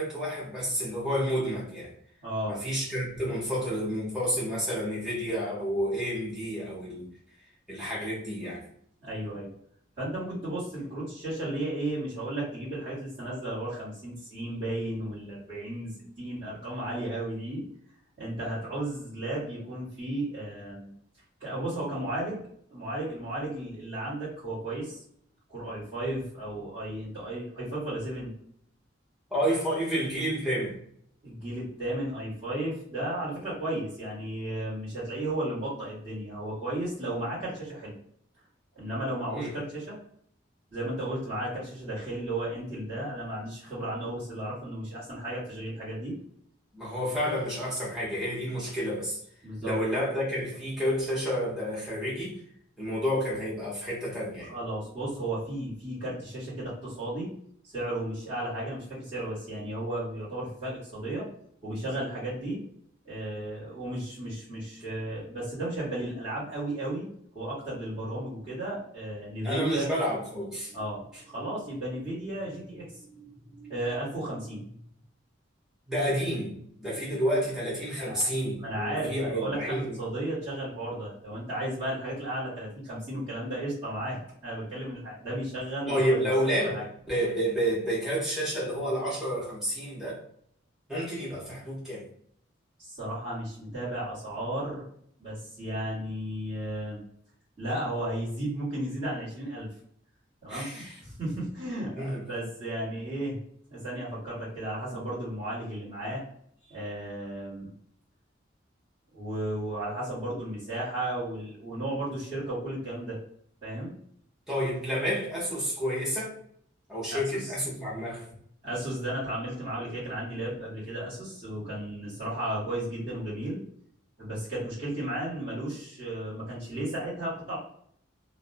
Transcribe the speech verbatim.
كارت واحد بس اللي هو المدمج يعني، اه مفيش كارت منفصل منفصل مثلا نيفيديا او اي ام دي او ال- الحاجات دي يعني. ايوه ايوه. فانت ممكن تبص لكروت الشاشه اللي هي ايه، مش هقول لك تجيب الحاجات اللي لسه نازله اللي هو ال خمسين تسعين باين وال اربعين ستين ارقام عاليه قوي دي. انت هتعوز لاب يكون فيه آه، ك- بص هو كمعالج، معالج المعالج اللي عندك هو كويس، كور اي خمسة او اي، انت اي اي خمسة ولا سبعة؟ اي خمسة الجيل الثامن. الجيل الثامن اي خمسة ده على فكره كويس يعني، آه، مش هتلاقيه هو اللي مبطئ الدنيا، هو كويس لو معاه كارت شاشه حلو. انما لو معهوش كارت شاشه، زي ما انت قلت معاه كارت شاشه داخلي اللي هو انتل ده، انا ما عنديش خبره عنه قوي، بس اللي اعرفه انه مش احسن حاجه في تشغيل الحاجات دي. ما هو فعلا مش احسن حاجه، هي دي المشكله بس. لو بالظبط. اللاب ده كان فيه كارت شاشه ده خارجي، الموضوع كان هيبقى في حته تانية يعني. خلاص بص، هو في في كارت شاشه كده اقتصادي، سعره مش اعلى حاجه، انا مش فاكر سعره، بس يعني هو يعتبر في فئه اقتصاديه وبيشغل الحاجات دي. آه ومش مش مش آه بس ده مش هيبقى للالعاب قوي قوي، هو اكتر للبرامج وكده. آه انا مش نيفيديا. بلعب خالص. اه خلاص، يبقى نيفيديا جي تي اكس آه الف وخمسين. ده قديم، ده فيه دلوقتي ثلاثين ما خمسين انا عارف، ما وفيه انا بقول لك حاجه اربعين. اقتصاديه تشغل الحوار ده، لو انت عايز بقى الحاجات الاعلى تلاتين خمسين والكلام ده قشطه معاك، انا بتكلم الح- ده بيشغل طيب لو وكويس كل لاب حاجه. ب- ب- ب- بكارت الشاشه اللي هو ال عشرة خمسين ده، ممكن يبقى في حدود كام؟ الصراحه مش متابع اسعار، بس يعني آه، لا هو هيزيد، ممكن يزيد عن عشرين الف. تمام. مم. بس يعني ايه، ثانيه افكر لك كده على حسب برضو المعالج اللي معاه. آم، و- وعلى حسب برضو المساحه وال- ونوع برضو الشركه وكل الكلام ده، فاهم. طيب لابات اسوس كويسه، او شركه اسوس. اسوس عامه؟ اسوس ده انا اتعاملت معاه قبل كده، كان عندي لاب قبل كده اسوس، وكان الصراحه كويس جدا وجميل. بس كانت مشكلتي معاه ان ملوش، ما كانش ليه ساعتها قطع.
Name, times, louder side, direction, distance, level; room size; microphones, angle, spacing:
voice 1, 0.0-1.9 2.5-7.1 7.7-8.6 29.3-30.8 39.3-39.5 46.7-49.2 49.6-52.4 52.8-54.5 69.4-70.7 75.9-80.0 85.8-90.2 90.9-92.1 100.5-100.9 102.0-102.2 114.5-116.3 116.9-118.3, equal, ahead, 0.9 m, -30 dB
voice 2, 2.2-2.6 9.0-9.5 10.0-15.9 16.2-17.6 18.2-20.9 21.4-22.4 22.7-25.0 25.5-28.3 31.2-37.9 38.7-40.0 40.7-46.1 49.4-50.0 54.5-57.3 57.6-61.2 61.6-62.6 63.0-67.1 67.3-69.9 70.7-74.7 76.8-77.0 78.0-86.3 86.6-86.8 92.8-94.9 95.2-97.0 97.6-99.7 100.4-103.4 103.7-106.2 106.7-107.7 109.1-113.2 113.6-113.9 117.1-117.5 118.6-123.6 124.2-127.6, right 1 dB, 30° right, 1.3 m, -34 dB
2.5 x 2.1 x 2.6 m
head